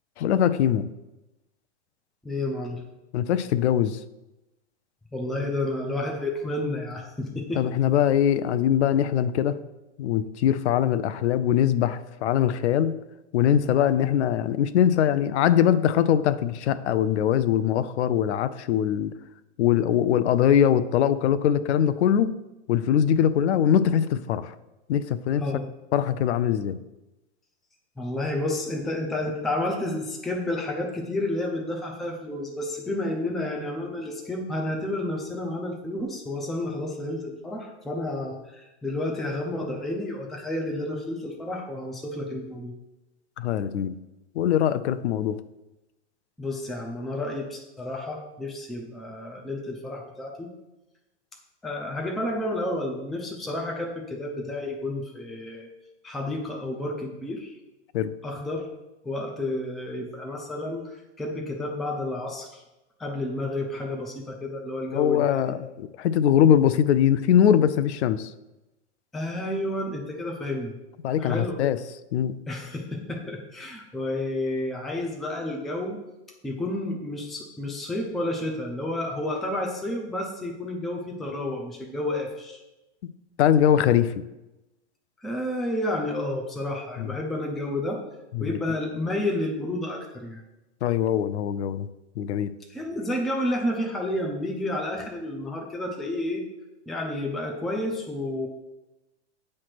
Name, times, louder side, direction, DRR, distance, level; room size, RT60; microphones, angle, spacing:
voice 1, 0.2-0.9 3.1-4.0 7.6-9.6 10.0-12.9 13.3-19.1 19.6-22.3 22.7-24.5 24.9-25.4 25.9-26.8 43.4-44.0 44.4-45.4 57.9-58.1 64.9-68.3 71.0-71.8 72.1-72.3 83.4-84.1 87.0-87.1 88.3-88.6 90.8-91.9 92.2-92.5, left 9 dB, 70° left, 14 dB, 0.6 m, -22 dB
voice 2, 2.2-2.8 5.1-7.6 25.4-25.7 28.0-42.7 46.4-50.5 51.6-55.7 56.0-57.6 58.2-58.6 59.0-62.6 63.0-65.4 69.1-70.7 71.2-71.6 72.5-76.0 76.4-82.6 85.2-88.0 88.4-90.4 92.7-96.4 96.9-98.5, left 1 dB, ahead, 0 dB, 0.3 m, -30 dB
8.6 x 3.3 x 5.9 m, 0.99 s
hypercardioid pair, 140°, 35 cm